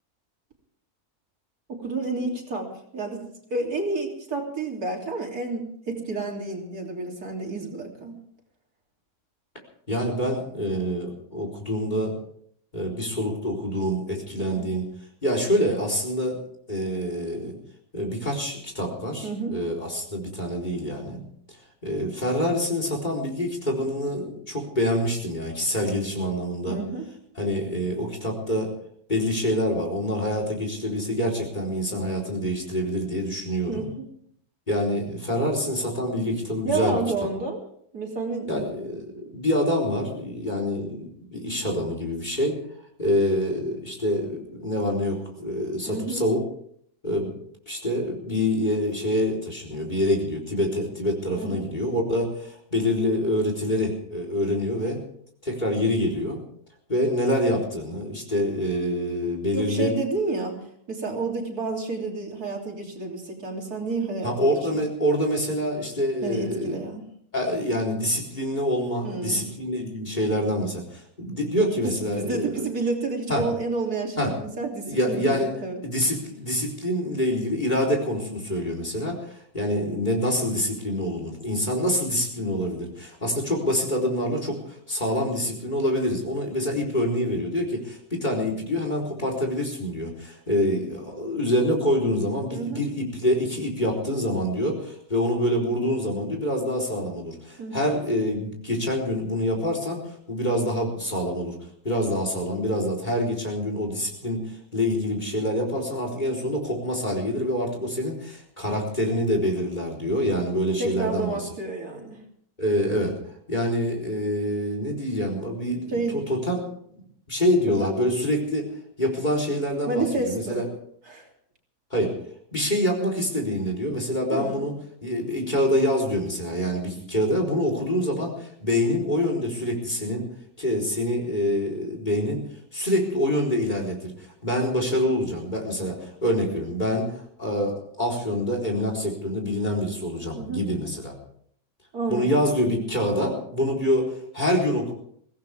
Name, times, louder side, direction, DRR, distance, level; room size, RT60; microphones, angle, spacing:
voice 1, 1.7-8.2 14.4-14.7 19.2-19.6 26.7-27.1 33.7-34.1 36.6-37.6 37.9-38.7 45.9-46.2 51.4-51.7 59.5-64.8 66.2-67.1 69.0-69.5 71.8-75.8 92.5-92.8 97.6-97.9 110.8-112.2 115.9-116.2 117.8-117.9 119.9-120.6 121.1-121.3 124.3-124.7 140.4-140.6 141.9-142.4, right 3 dB, 90° right, 0 dB, 3.7 m, -30 dB
voice 2, 9.9-12.1 12.7-14.9 15.2-16.4 16.7-17.6 17.9-21.3 21.8-26.8 27.4-28.7 29.1-33.9 34.7-37.0 38.5-42.6 43.0-46.4 47.0-47.3 47.7-55.0 55.4-56.4 56.9-59.9 64.2-66.8 67.3-72.5 73.3-73.4 74.2-74.3 74.9-75.5 75.8-101.5 101.8-111.4 112.6-113.1 113.5-116.7 117.3-118.7 119.0-120.6 121.9-122.1 122.5-124.7 125.0-130.2 130.6-132.4 132.7-134.1 134.4-141.1 142.1-144.9, equal, 30° left, 1 dB, 4.2 m, -26 dB
23.0 x 16.5 x 3.5 m, 0.64 s
omnidirectional pair, 1.6 m